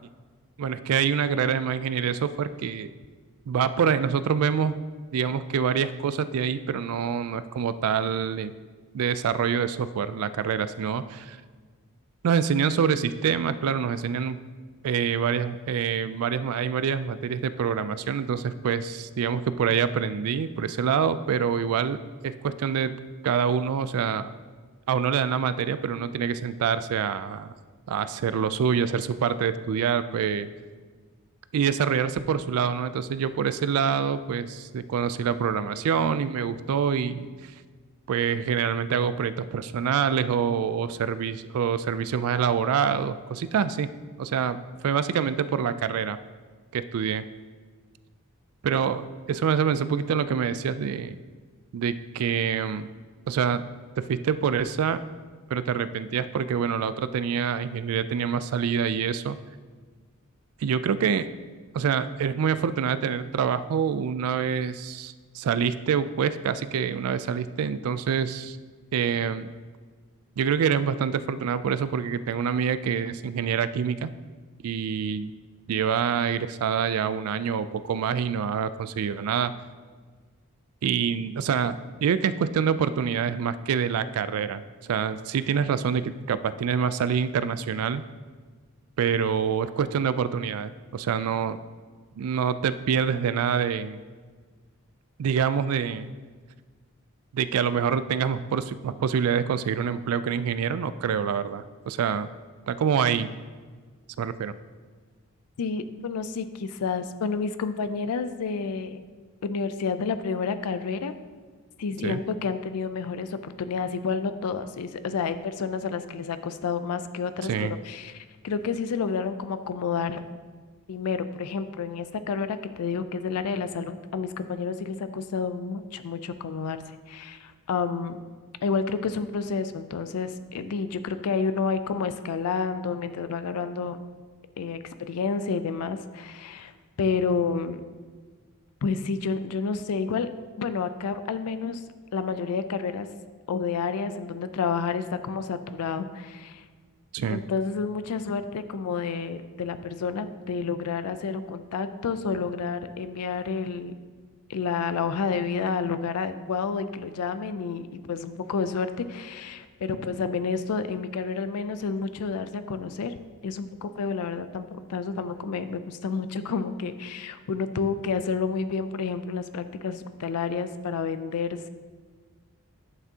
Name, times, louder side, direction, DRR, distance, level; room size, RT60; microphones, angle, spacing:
voice 1, 0.6-2.9 3.5-4.8 5.1-8.5 8.9-11.4 12.2-14.4 14.8-22.0 22.2-22.9 23.2-24.3 24.9-27.5 27.9-30.5 31.5-37.3 38.1-43.9 44.2-44.6 44.8-46.2 46.7-47.3 48.6-51.2 51.7-52.9 53.3-53.6 54.0-55.0 55.5-59.4 60.6-61.3 61.7-68.6 68.9-69.5 70.4-74.1 74.6-75.3 75.7-79.5 80.8-84.6 84.9-88.0 89.0-91.6 92.2-94.0 95.2-96.1 97.3-102.3 102.7-103.3 104.2-104.5 112.0-112.2 117.5-117.8 147.1-147.4, right 7 dB, 80° right, 14 dB, 0.3 m, -26 dB
voice 2, 105.6-109.0 109.4-111.1 111.8-117.5 117.8-120.2 120.9-128.2 128.6-134.0 134.6-136.7 137.0-137.8 138.8-140.3 140.6-141.8 142.1-143.1 143.5-146.6 147.3-153.9 154.5-163.1 163.4-171.7, left 5 dB, 90° left, 11 dB, 0.4 m, -30 dB
10.5 x 5.9 x 2.8 m, 1.5 s
head